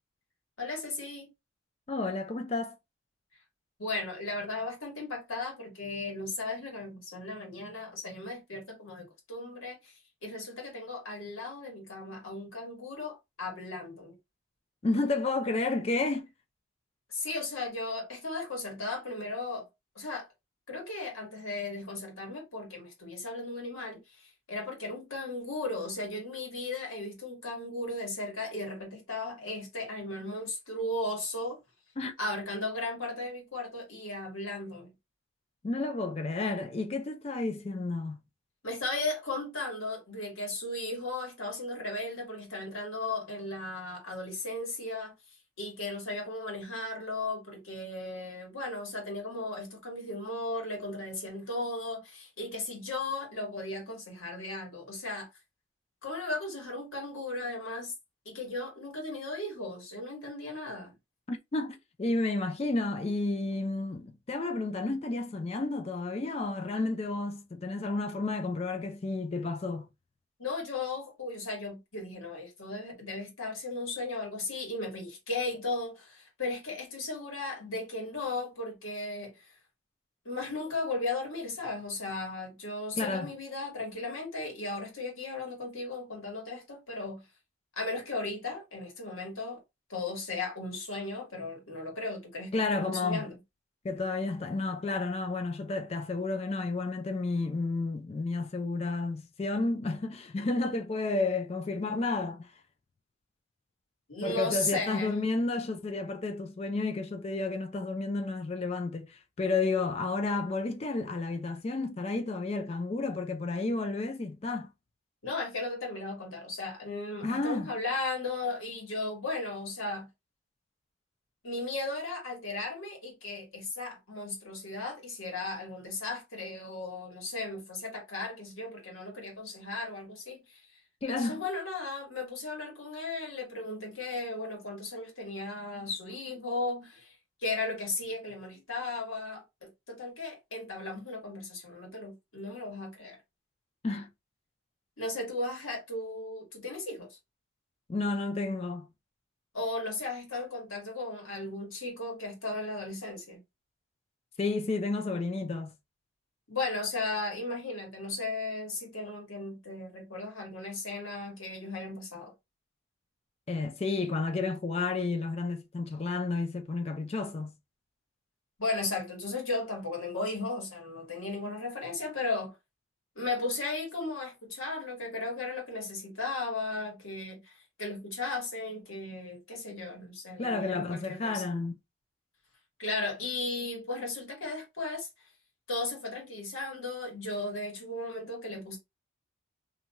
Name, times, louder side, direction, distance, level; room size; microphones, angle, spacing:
voice 1, 0.6-1.3 3.8-9.9 10.2-14.1 17.1-19.7 19.9-20.3 20.7-31.6 32.2-34.9 38.6-45.1 45.6-55.3 56.0-57.9 58.2-60.9 70.4-79.5 80.2-87.2 87.8-89.6 89.9-93.3 104.1-105.2 115.2-120.1 121.4-130.6 131.1-137.2 137.4-143.2 145.0-147.2 149.5-153.4 156.5-162.3 168.6-172.5 173.1-181.4 182.8-185.1 185.7-188.8, left 2 dB, 80° left, 1.4 m, -36 dB
voice 2, 1.9-2.8 14.8-16.3 32.0-32.1 35.6-38.2 61.3-69.9 83.0-83.3 92.5-93.3 93.8-102.5 104.2-114.7 117.2-117.7 131.0-131.4 143.8-144.1 147.9-148.9 154.4-155.7 163.5-167.5 180.4-181.7, left 3 dB, 30° left, 0.3 m, -31 dB
2.7 x 2.2 x 2.9 m
head